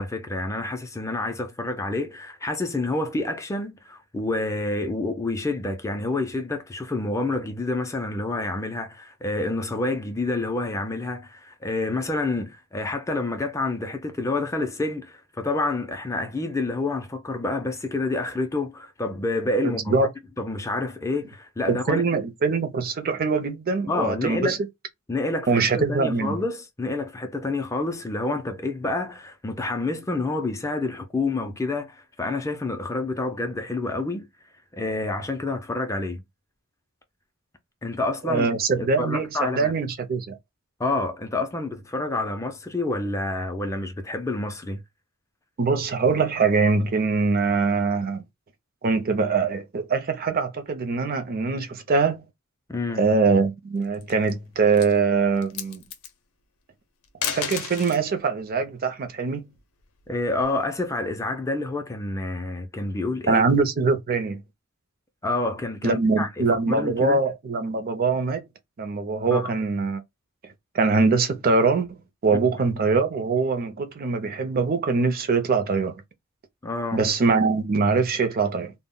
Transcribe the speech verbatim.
على فكرة، يعني انا حاسس ان انا عايز اتفرج عليه. حاسس ان هو فيه اكشن و... و- ويشدك، يعني هو يشدك تشوف المغامرة الجديدة مثلا اللي هو هيعملها، آه، النصباية الجديدة اللي هو هيعملها. آه، مثلا آه، حتى لما جت عند حتة اللي هو دخل السجن، فطبعا احنا اكيد اللي هو هنفكر بقى بس كده دي اخرته، طب باقي المغامرات، بالظبط. طب مش عارف ايه. لا ده هو الفيلم الفيلم قصته حلوة جدا اه نقلك وهتنبسط نقلك في ومش حتة هتزهق تانية منه. خالص، نقلك في حتة تانية خالص، اللي هو انت بقيت بقى متحمس له ان هو بيساعد الحكومة وكده. فانا شايف ان الاخراج بتاعه بجد حلو قوي. آه عشان كده هتفرج عليه. انت اصلا أه صدقني اتفرجت على صدقني مش هتزهق. اه انت اصلا بتتفرج على مصري ولا ولا مش بتحب المصري؟ بص هقول لك حاجة يمكن آه، كنت بقى آخر حاجة أعتقد إن أنا إن أنا شفتها امم. آه، كانت آه، فاكر فيلم آسف على الإزعاج بتاع أحمد حلمي. اه آه، اسف على الازعاج ده اللي هو كان آه، كان بيقول كان ايه؟ عنده سيزوفرينيا. اه كان كان بيحكي لما عن ايه؟ لما فكرني كده. باباه لما باباه مات لما باباه هو اه. كان كان هندسة طيران وأبوه كان طيار وهو من كتر ما بيحب أبوه كان نفسه يطلع طيار اه. بس ما ما عرفش يطلع طيار.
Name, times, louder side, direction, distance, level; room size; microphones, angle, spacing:
voice 1, 0.0-20.1 20.4-22.0 23.9-24.6 25.1-34.3 34.7-36.2 37.8-38.5 38.7-39.7 40.8-44.8 52.7-53.1 60.1-63.4 65.2-67.2 69.3-69.6 72.3-72.4 76.6-77.1, left 2 dB, 15° left, 0.4 m, -28 dB
voice 2, 19.6-20.1 21.7-24.6 25.5-26.4 38.2-39.3 39.6-40.4 45.6-48.2 48.8-52.2 53.0-55.8 57.3-59.5 63.3-64.4 65.8-68.4 68.8-70.0 70.7-76.0 76.9-78.7, right 4 dB, 45° right, 0.5 m, -23 dB
sound 1, 53.8-54.3 54.7-55.0 55.4-56.1 57.0-58.1 59.6-60.7, left 8 dB, 80° left, 0.6 m, -33 dB
2.1 x 2.1 x 3.6 m
head